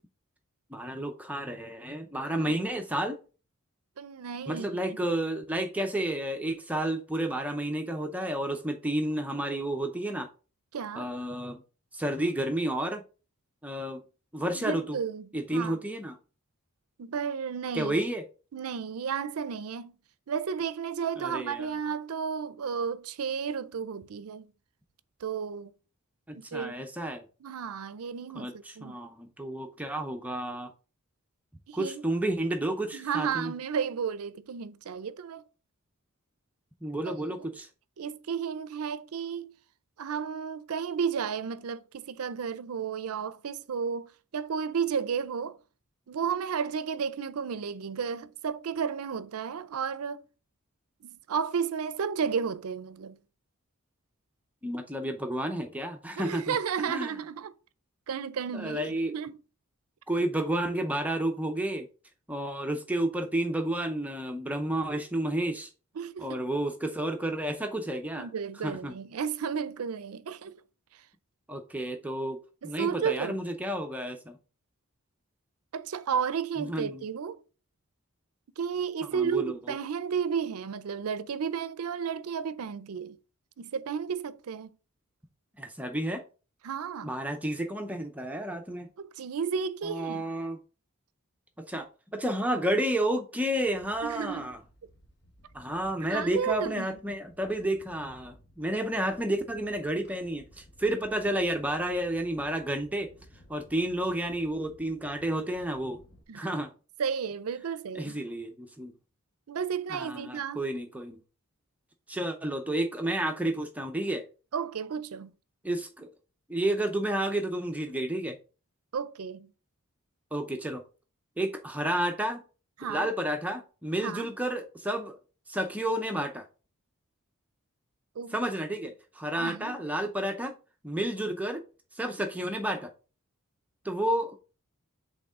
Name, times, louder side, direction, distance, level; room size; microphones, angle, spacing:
voice 1, 0.7-3.2 4.5-10.3 11.0-11.6 11.9-13.0 13.6-14.0 14.3-15.0 15.3-16.2 17.7-18.2 21.2-21.7 26.3-27.2 28.3-30.7 31.7-33.5 36.8-37.7 54.6-56.6 56.9-57.1 58.5-59.1 60.1-61.9 62.3-65.7 66.2-68.3 68.6-68.9 71.5-74.4 76.6-77.0 79.1-79.6 85.6-86.2 87.0-88.9 89.8-90.6 91.7-91.9 92.1-94.6 95.5-103.1 103.5-106.0 106.4-106.7 107.9-108.9 109.9-111.2 112.1-114.3 115.6-116.1 116.5-118.4 120.3-120.8 121.4-122.4 122.9-125.2 125.5-126.5 128.3-130.5 130.8-131.6 131.9-132.9 133.8-134.4, right 1 dB, 5° right, 0.5 m, -31 dB
voice 2, 4.0-4.8 10.7-11.1 14.5-15.8 17.0-17.9 18.5-19.9 20.3-24.5 25.2-25.7 26.4-26.8 27.4-29.0 31.7-32.0 32.9-35.4 37.0-37.5 38.0-39.5 40.0-45.6 46.1-50.2 51.0-53.2 56.2-57.5 58.1-59.4 66.0-66.4 68.2-70.6 72.6-73.4 75.7-77.4 78.6-83.2 83.6-84.7 86.6-87.1 89.0-90.2 94.0-94.5 96.0-96.9 106.3-106.5 107.0-108.2 109.5-110.6 114.5-115.3 118.9-119.5 122.8-123.1 124.0-124.3 128.2-128.3 129.4-129.8, right 6 dB, 80° right, 0.5 m, -33 dB
sound 1, 93.6-106.2, equal, 50° left, 1.3 m, -57 dB
7.7 x 3.6 x 3.6 m
head